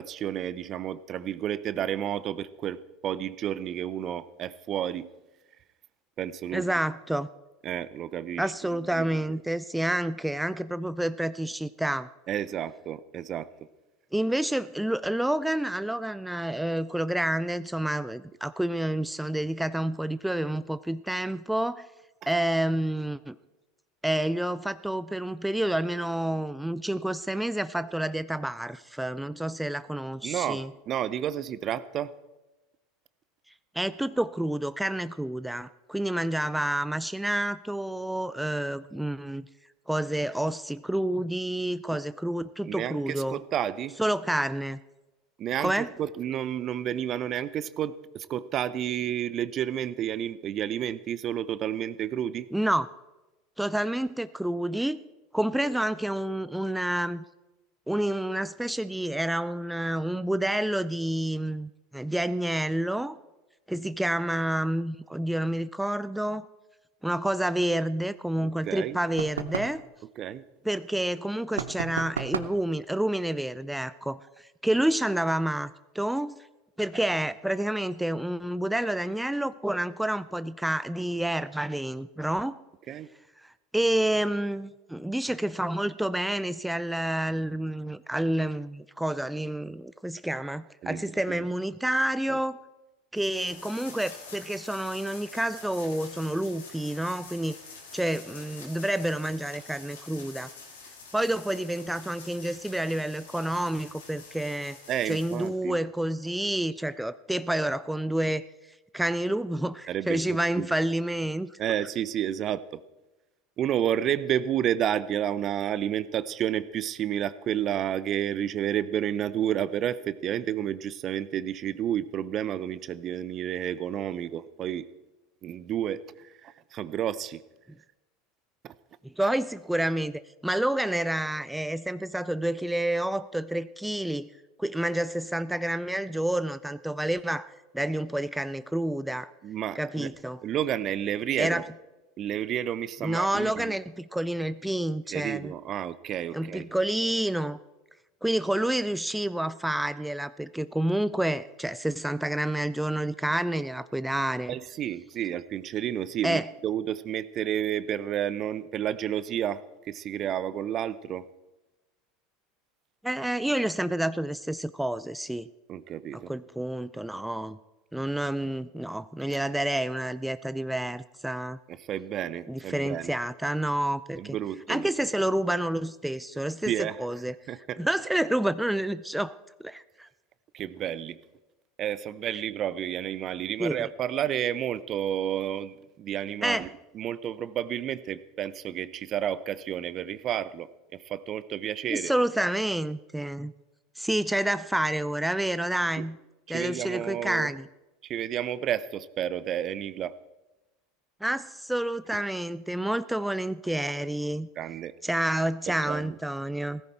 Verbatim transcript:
azione, diciamo, tra virgolette, da remoto per quel po' di giorni che uno è fuori. Penso che Esatto, eh, lo capisci. assolutamente, sì, anche, anche proprio per praticità. Esatto, esatto. Invece Lo- Logan, a Logan, eh, quello grande, insomma, a cui mi, mi sono dedicata un po' di più, avevo un po' più tempo, ehm, eh, gli ho fatto per un periodo, almeno un cinque o sei mesi, ha fatto la dieta BARF, non so se la conosci. No, no, di cosa si tratta? È tutto crudo, carne cruda, quindi mangiava macinato, eh, mm, cose, ossi crudi, cose crude, tutto Neanche crudo, scottati? solo carne. Neanche Com'è? scot- non, non venivano neanche scot- scottati leggermente gli, ani- gli alimenti, solo totalmente crudi? No, totalmente crudi, compreso anche un, una, un- una specie di, era un, un budello di, di agnello che si chiama, oddio, non mi ricordo, una cosa verde, comunque Ok, trippa verde, ok. perché comunque c'era il rumine, rumine verde, ecco, che lui ci andava matto perché è praticamente un budello d'agnello con ancora un po' di, ca- di erba dentro Ok, e mm, dice che fa molto bene sia al, al, al- cosa, lì, come si chiama? Al sistema all'intestino. Eh, immunitario, che comunque perché sono in ogni caso sono lupi, no? Quindi cioè, mm, dovrebbero mangiare carne cruda. Poi dopo è diventato anche ingestibile a livello economico perché eh, cioè in due infatti, così, cioè te te poi ora con due cani lupo, sarebbe cioè ci va in impossibile. fallimento. Eh, sì, sì, esatto. Uno vorrebbe pure dargliela una alimentazione più simile a quella che riceverebbero in natura, però effettivamente, come giustamente dici tu, il problema comincia a divenire economico. Poi in due sono grossi. I tuoi sicuramente, ma Logan era, è sempre stato due virgola otto chili, tre chili, mangia sessanta grammi al giorno, tanto valeva dargli un po' di carne cruda, Ma eh, capito? Logan è il Era, levriero. Il levriero mi sta ma... no, Logan è il piccolino, il pincher, Perino. Ah, ok, è ok. un piccolino, quindi con lui riuscivo a fargliela perché comunque, cioè, sessanta grammi al giorno di carne gliela puoi Eh dare. sì, sì, al pincerino sì, lui ha Eh, dovuto smettere per, non- per la gelosia che si creava con l'altro. Eh, io gli ho sempre dato le stesse cose, sì, Non a capito. quel punto, no, non, ehm, no, non gliela darei una dieta diversa, E fai bene, fai bene. differenziata, no, È perché brutto anche se così. se lo rubano lo stesso, le Sì, stesse eh. cose, però se le rubano nelle ciotole. Che belli. Eh, sono belli proprio gli animali. Rimarrei a Sì. parlare molto di Eh, animali. Molto probabilmente penso che ci sarà occasione per rifarlo. Mi ha fatto molto piacere. assolutamente. Sì, c'hai da fare ora, vero? Dai, Ci ci devi uscire coi vediamo, cani. ci vediamo presto, spero, te, Nicla. Assolutamente, molto volentieri. Grande. Ciao, Ciao ciao ciao. Antonio.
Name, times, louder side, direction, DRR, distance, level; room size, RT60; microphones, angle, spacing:
voice 1, 0.0-5.1 6.2-6.7 7.6-8.5 8.9-9.1 12.3-13.5 22.2-22.3 30.2-32.1 41.9-42.0 42.6-44.0 45.4-52.5 68.6-69.0 70.2-70.4 82.9-83.1 90.8-91.0 91.3-91.4 92.3-92.4 104.9-105.8 109.9-110.7 111.6-112.8 113.6-124.9 125.4-126.0 126.4-127.4 128.6-128.7 139.4-140.1 140.4-141.6 142.2-143.7 145.1-146.7 154.5-161.3 165.7-166.3 171.7-173.1 174.2-174.9 176.7-176.9 177.5-177.8 180.5-181.2 181.8-186.7 186.9-192.1 196.0-196.1 196.5-197.5 198.0-200.2 204.6-204.9 205.7-206.1, right 10 dB, 40° right, 17 dB, 0.7 m, -31 dB
voice 2, 6.5-7.3 8.4-12.1 14.1-21.9 22.3-23.4 24.0-30.7 33.7-39.5 39.9-43.4 44.0-44.8 45.6-45.9 52.5-52.9 53.6-55.0 55.3-57.2 57.9-63.2 63.7-66.5 67.0-69.8 70.6-76.5 76.8-82.6 83.4-92.6 93.1-97.6 97.9-100.5 101.1-104.8 105.1-108.4 108.9-111.5 129.0-134.3 134.6-139.3 139.8-140.4 141.4-141.7 143.0-145.5 146.3-147.6 148.2-154.5 156.2-156.5 163.0-165.5 166.1-167.6 167.9-171.6 172.5-174.4 174.7-177.3 177.8-180.1 183.6-183.9 186.4-186.7 191.9-193.5 194.0-196.2 196.5-197.7 201.2-204.5 205.0-206.8, right 1 dB, 5° right, 14 dB, 0.5 m, -29 dB
sound 1, 69.2-69.8 71.6-72.6, right 6 dB, 85° right, 0.7 m, -32 dB
sound 2, 93.2-105.5, left 4 dB, 80° left, 3.6 m, -47 dB
17.0 x 14.5 x 4.5 m, 1.0 s
hypercardioid pair, 80°, 0 cm